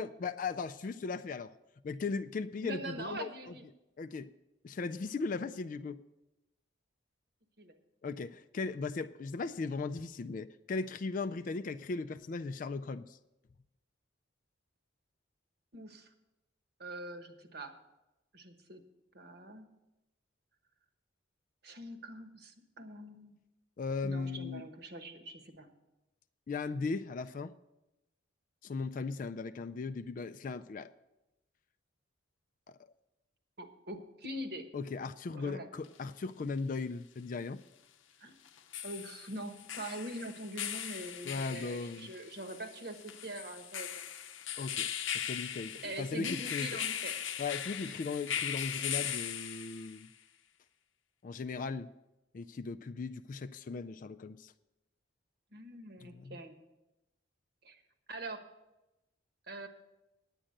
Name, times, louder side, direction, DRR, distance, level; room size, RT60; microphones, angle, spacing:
voice 1, 0.0-1.5 1.8-3.3 4.0-4.3 4.6-6.0 8.0-13.2 23.8-24.6 26.5-27.5 28.6-30.9 32.7-32.8 34.7-37.6 41.2-42.1 44.6-46.7 47.4-50.1 51.2-51.9 52.3-54.5 56.0-56.4, left 4 dB, 45° left, 13 dB, 0.3 m, -37 dB
voice 2, 2.6-3.6 7.6-7.7 15.7-16.1 16.8-17.7 18.3-18.8 19.1-19.7 21.6-23.4 24.0-25.7 33.6-34.7 35.3-35.7 38.2-38.4 38.8-44.0 45.8-47.2 47.8-47.9 55.5-56.6 57.6-57.8 58.1-58.4 59.5-59.7, right 1 dB, 55° right, 7 dB, 1.2 m, -43 dB
sound 1, 35.8-35.9 38.5-50.1, left 9 dB, 85° left, 0.7 m, -39 dB
10.0 x 8.7 x 6.5 m, 0.97 s
head